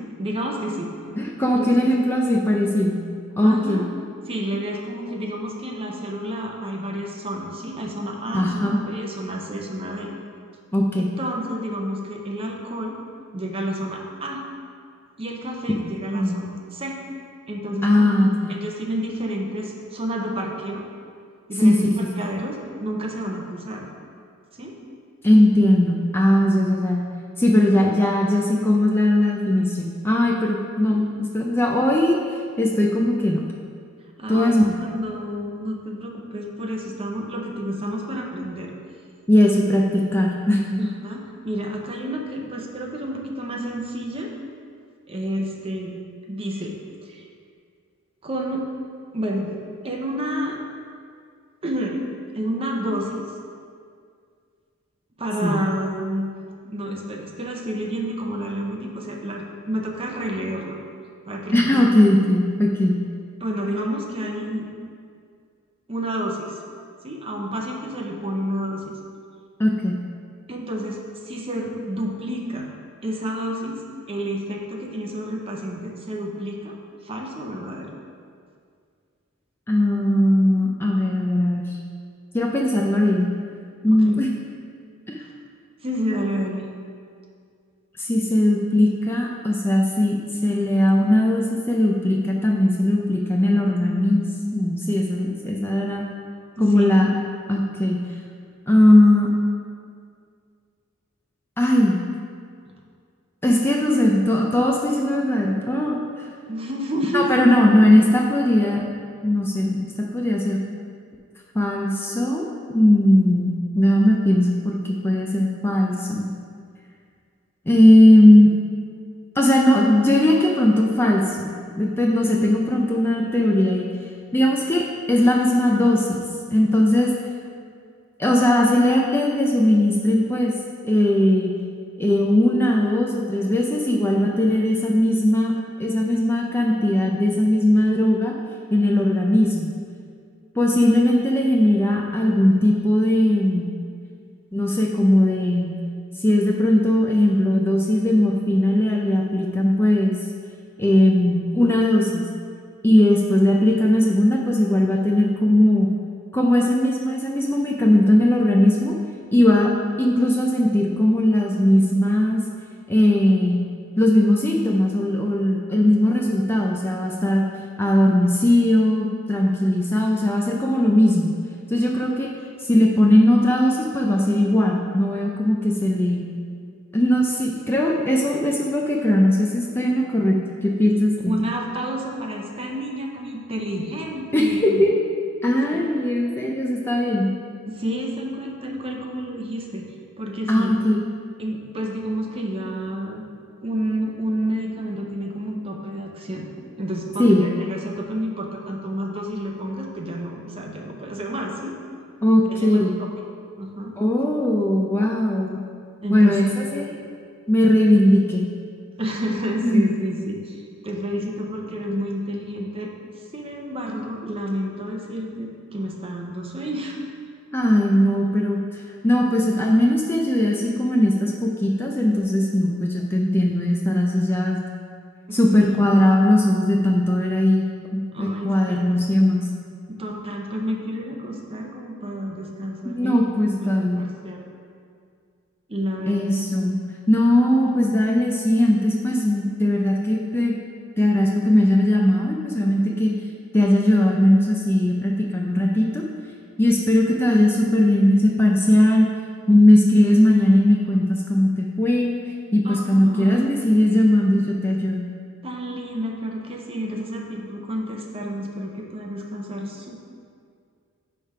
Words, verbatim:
Digamos que sí. Como que un ejemplo así parecido. Ok. Ajá. Sí, la idea es como que digamos que en la célula hay varias zonas, ¿sí? Hay zona A, zona Ajá. B, zona C, zona D. Ok. Entonces, digamos que el alcohol llega a la zona A y el café llega a la Mm. zona C. Entonces, como Ah, ya. ellos tienen diferentes zonas de parqueo, Sí, diferentes sí, sí, sí. parqueaderos, nunca se van a cruzar, ¿sí? Entiendo. Ah, ya, ya, ya. Sí, pero ya, ya, ya sé cómo es la, la definición. Ay, pero no, esto- o sea, hoy estoy como que no. Ay, Todas no. pero no, no te preocupes por eso. Estamos, lo que te digo, estamos para aprender. Y eso, y practicar. Ajá. Mira, acá hay una que pues creo que es un poquito más sencilla. Este dice, con, bueno, en una, en una dosis Sí. para, no, espera, es que la estoy leyendo y como la leo muy, di- o sea, la- me toca releerla para que la Ok, entienda. ok, ok. Bueno, digamos que hay una dosis, ¿sí? A un paciente se le pone una dosis. Ok. Entonces, si se duplica esa dosis, el efecto que tiene sobre el paciente se duplica, falso o verdadero. Ah, a ver, a ver, a ver. Quiero pensarlo bien. Ok, Mm, sí, sí, dale, dale. Si se duplica, o sea, si se le da una dosis, se le duplica, también se le duplica en el organismo. Sí, esa, esa era como Sí, la... Ok. Ah, ay, es que no sé, to- todo estoy diciendo verdadero. Ah, no, pero no, no, en esta podría, no sé, esta podría ser falso. Mm, déjame pienso por qué puede ser falso. Em, o sea, no, yo diría que pronto falso. De- de- No sé, tengo pronto una teoría ahí. Digamos que es la misma dosis. Entonces, o sea, así le, le, le suministren pues eh, eh, una, dos o tres veces, igual va a tener esa misma, esa misma cantidad de esa misma droga en el organismo. Posiblemente le genera algún tipo de, no sé, como de, si es de pronto, ejemplo, dosis de morfina, le, le aplican pues em, una dosis y después le aplican la segunda, pues igual va a tener como, como ese mismo, ese mismo medicamento en el organismo y va incluso a sentir como las mismas, eh, los mismos síntomas o, o el el mismo resultado, o sea, va a estar adormecido, tranquilizado, o sea, va a ser como lo mismo. Entonces yo creo que si le ponen otra dosis, pues va a ser igual. No veo como que se le... No, sí, creo, eso, eso es lo que creo. No sé si estoy en lo correcto. ¿Qué piensas tú? un aplauso para esta niña tan inteligente. Ay, en serio, eso está bien. Sí, es tal cual, tal cual como lo dijiste, porque Ah, sí, ok. en- pues digamos que ya un, un medicamento tiene como un tope de acción. Entonces, cuando Sí, ya llega a ese tope, no importa cuánto más dosis le pongas, pues ya no, o sea, ya no puede hacer más, ¿sí? Ya llegó al ok. tope. Ajá. Oh, wow. Bueno, Entonces, eso sí, sí, me reivindiqué. sí, sí, sí. Te felicito porque eres muy inteligente. Sin embargo, lamento decirte que me está dando sueño. Ay, no, pero no, pues al al menos te ayudé así como en estas poquitas, entonces no, pues yo te entiendo de estar así ya súper Sí. cuadrados los ojos de tanto ver ahí eh, Ay, sí. cuadernos y demás. Total, pues me quiero ir a acostar como para descansar bien No, pues antes del dale, parcial, la verdad. eso. No, pues dale, sí, antes pues de verdad que te, te agradezco que me hayas llamado y pues obviamente que te haya ayudado al menos así a practicar un ratito y espero que te vaya súper bien en ese parcial. Me escribes mañana y me cuentas cómo te fue y pues cuando quieras me Ay, sigues llamando y yo te ayudo. tan linda, claro que sí. Gracias a ti por contestarme. Espero que puedas descansar súper.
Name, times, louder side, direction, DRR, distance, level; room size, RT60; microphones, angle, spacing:
voice 1, 0.2-0.9 1.5-1.9 3.4-3.8 4.3-10.1 11.0-13.0 13.3-14.4 15.2-17.0 17.5-18.1 18.5-20.8 21.5-23.9 24.6-24.7 30.9-31.0 34.2-38.7 40.8-44.3 45.1-46.8 47.0-47.2 48.2-48.7 49.1-49.5 49.8-50.6 51.6-52.0 52.3-53.3 55.2-56.3 56.6-60.8 61.2-61.9 63.4-64.7 65.9-66.6 67.0-69.0 70.5-72.7 73.0-73.8 74.1-76.7 77.0-77.9 83.9-84.2 85.2-85.3 85.8-86.7 96.6-97.0 106.5-107.5 181.3-184.8 185.7-185.8 187.7-189.9 190.2-190.8 191.4-193.2 193.6-196.5 196.8-201.7 202.5-202.9 203.2-203.3 203.6-203.9 206.0-207.0 209.0-212.9 213.3-217.0 225.3-225.8 228.1-228.8 229.9-233.3 233.6-234.5 235.7-236.5 252.6-253.5 255.4-260.0, equal, 30° right, 0 dB, 0.8 m, -29 dB
voice 2, 1.2-3.0 3.4-3.8 8.3-8.8 10.7-11.1 16.1-16.4 17.8-18.5 21.6-22.1 25.2-27.0 27.4-32.2 32.6-33.4 34.3-34.8 39.3-40.8 55.4-55.6 61.5-63.0 69.6-70.0 79.7-81.7 82.3-83.3 83.8-84.3 85.1-85.2 88.0-94.3 94.5-96.0 96.6-97.1 97.5-98.0 98.7-99.3 101.6-102.0 103.4-106.0 107.1-108.9 109.2-110.6 111.5-112.5 112.7-116.3 117.7-118.5 119.4-123.9 124.3-126.2 126.5-127.1 128.2-130.6 130.8-131.5 132.0-135.5 135.8-138.3 138.7-139.7 140.6-143.7 144.5-145.8 146.2-150.2 150.8-152.3 152.8-155.9 156.3-159.0 159.3-159.7 160.0-162.4 162.9-163.6 164.0-167.4 167.8-171.4 171.7-172.3 172.6-176.3 176.9-181.3 184.3-185.0 185.4-187.3 190.5-191.0 197.2-197.4 202.2-202.9 204.0-205.6 206.1-206.9 207.5-208.5 209.6-209.9 217.5-218.6 219.0-224.6 225.3-227.6 227.9-229.5 233.0-234.0 236.1-236.8 237.1-240.5 241.0-243.1 243.5-246.0 246.6-249.1 249.5-252.1 252.5-255.0, left 1 dB, 10° left, -2 dB, 0.5 m, -19 dB
9.7 x 3.4 x 4.9 m, 2.2 s
head